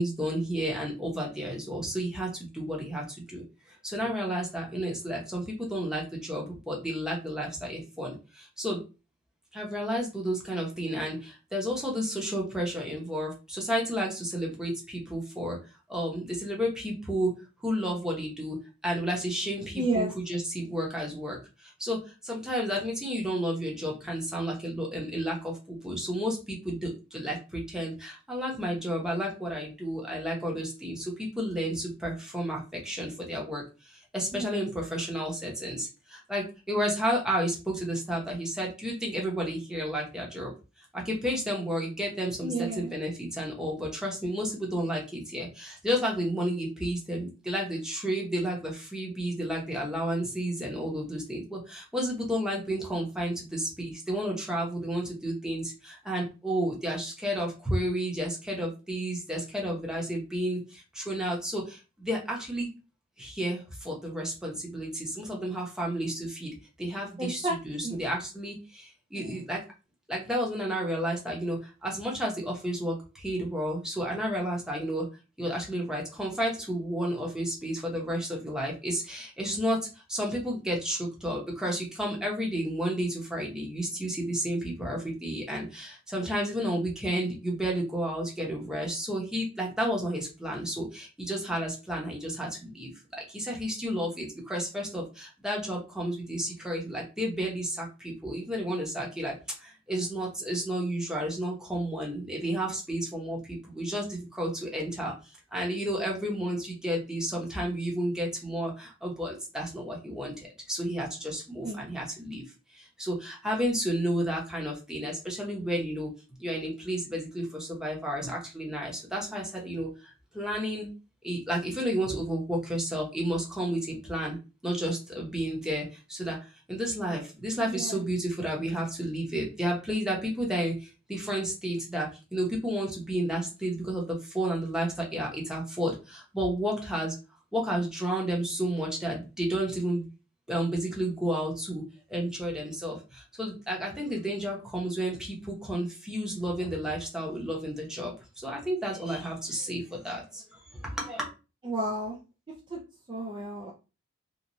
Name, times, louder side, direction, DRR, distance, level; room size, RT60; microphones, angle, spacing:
voice 1, 0.0-3.4 3.8-8.8 9.5-15.6 15.9-40.5 40.9-62.7 63.2-69.6 70.1-75.1 75.4-105.1 105.5-112.4 112.7-116.1 116.4-120.9 121.2-124.4 124.6-137.1 137.5-140.1 140.5-150.4 150.7-151.3, equal, 5° right, -2 dB, 0.8 m, -32 dB
voice 2, 19.8-20.1 34.3-34.6 42.4-42.9 67.2-67.5 67.8-68.0 69.2-69.4 111.6-111.9 127.6-128.0 151.6-152.2 152.7-152.8 153.1-153.7, right 2 dB, 25° right, -2 dB, 0.4 m, -32 dB
3.0 x 2.3 x 2.6 m, 0.30 s
head